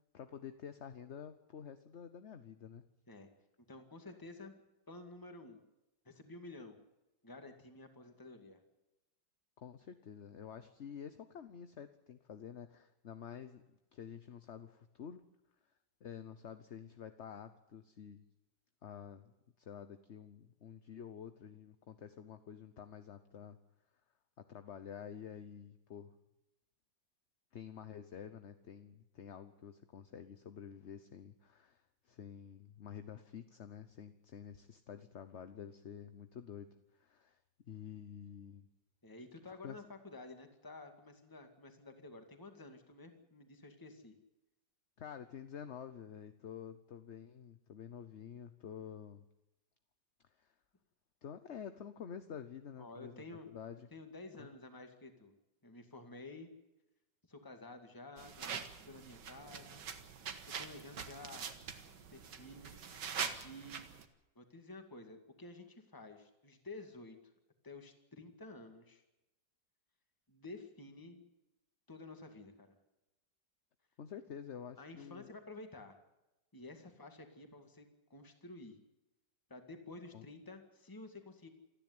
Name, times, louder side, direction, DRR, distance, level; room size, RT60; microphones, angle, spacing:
voice 1, 0.1-2.8 9.6-15.3 16.0-18.2 18.8-19.3 19.6-23.6 24.4-26.1 27.5-37.4 37.7-38.7 39.5-39.8 45.0-49.2 50.4-50.5 51.2-53.9 54.4-54.5 62.8-62.9 74.0-75.3 80.1-80.2, left 8 dB, 45° left, 10 dB, 1.0 m, -49 dB
voice 2, 3.7-4.5 4.9-5.6 6.1-6.8 7.2-8.6 39.0-44.2 52.8-53.5 53.9-55.3 55.6-56.5 57.3-58.5 58.9-59.8 60.6-61.5 62.1-62.8 63.4-63.8 64.4-67.2 67.6-69.0 70.3-71.3 71.9-72.8 74.8-76.0 76.5-78.8 79.5-81.5, left 2 dB, 10° left, 6 dB, 2.1 m, -51 dB
sound 1, 58.2-64.0, right 6 dB, 70° right, 2.1 m, -44 dB
28.5 x 10.5 x 9.6 m, 0.95 s
omnidirectional pair, 2.0 m